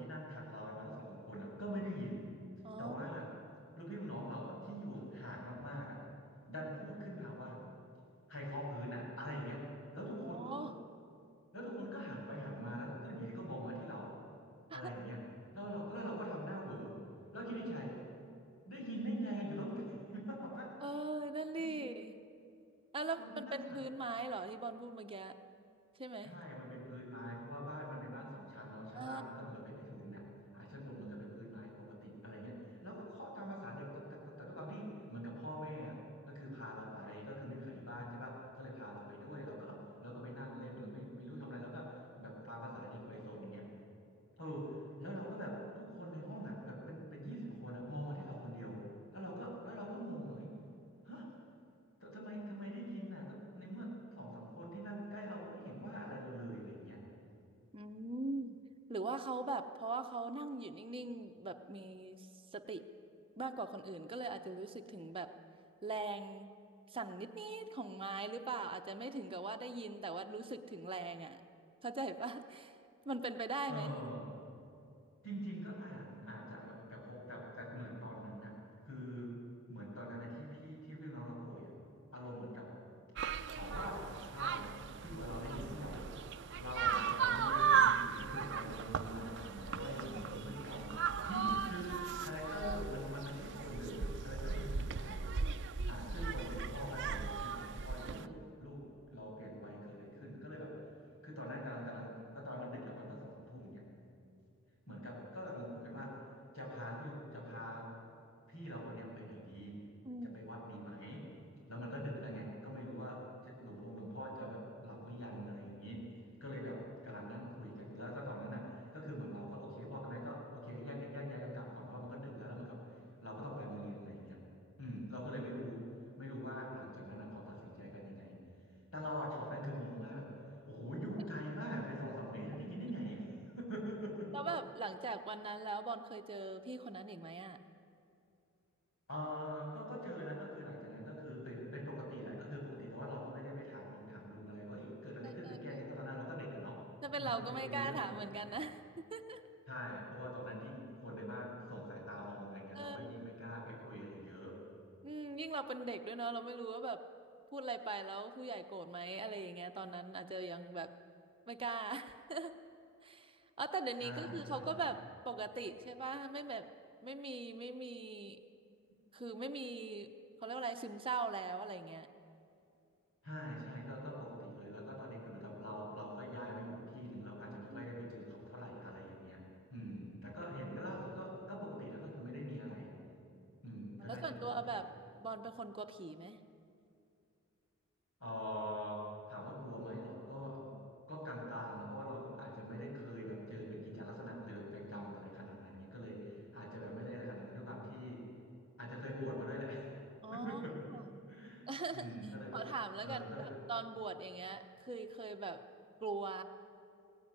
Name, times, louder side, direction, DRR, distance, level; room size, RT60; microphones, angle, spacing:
voice 1, 0.0-2.3 2.8-3.3 3.8-6.0 6.5-7.6 8.3-9.7 9.9-10.6 11.5-14.2 14.7-15.2 15.5-17.0 17.3-18.0 18.7-20.8 21.6-21.8 23.2-23.8 26.2-30.3 30.5-36.0 36.3-43.7 44.4-48.8 49.1-50.5 51.1-51.3 52.0-57.0 73.7-74.4 75.2-78.6 78.8-79.3 79.7-81.7 82.1-82.7 83.5-86.1 86.5-95.2 95.8-98.3 98.6-100.8 101.2-103.8 104.9-106.2 106.5-107.9 108.5-109.8 110.2-111.3 111.7-116.1 116.4-122.8 123.2-124.4 124.8-125.9 126.2-128.4 128.9-130.3 130.6-133.3 133.6-134.4 139.1-146.8 147.2-148.4 149.7-154.6 164.0-164.9 173.2-179.5 179.7-182.9 183.6-184.3 184.8-184.9 188.2-190.7 191.1-198.2 198.8-199.9 200.3-201.0 201.3-201.6 201.9-202.7 203.0-203.6, equal, 75° left, -1 dB, 7.0 m, -44 dB
voice 2, 2.6-3.1 10.2-10.7 14.7-14.9 20.8-22.2 22.9-25.4 26.0-26.4 28.9-29.2 36.9-37.0 57.7-58.6 58.9-62.9 63.4-65.3 65.8-66.5 66.9-71.4 71.8-72.7 73.1-74.0 85.1-85.2 95.1-95.2 98.1-98.6 110.0-110.5 134.3-137.6 142.8-142.9 143.3-143.4 145.2-145.6 147.0-149.4 152.7-153.3 155.0-157.0 157.5-160.9 161.5-162.5 163.0-166.7 167.0-168.4 169.1-170.1 170.4-172.1 177.7-177.9 184.0-184.9 185.2-186.4 190.7-190.9 200.2-200.6 200.9-201.2 201.7-202.1 202.5-205.6 206.0-206.4, right 3 dB, 25° right, 7 dB, 0.8 m, -42 dB
sound 1, 83.2-98.3, right 7 dB, 55° right, 0.6 m, -37 dB
21.0 x 18.0 x 9.7 m, 2.6 s
head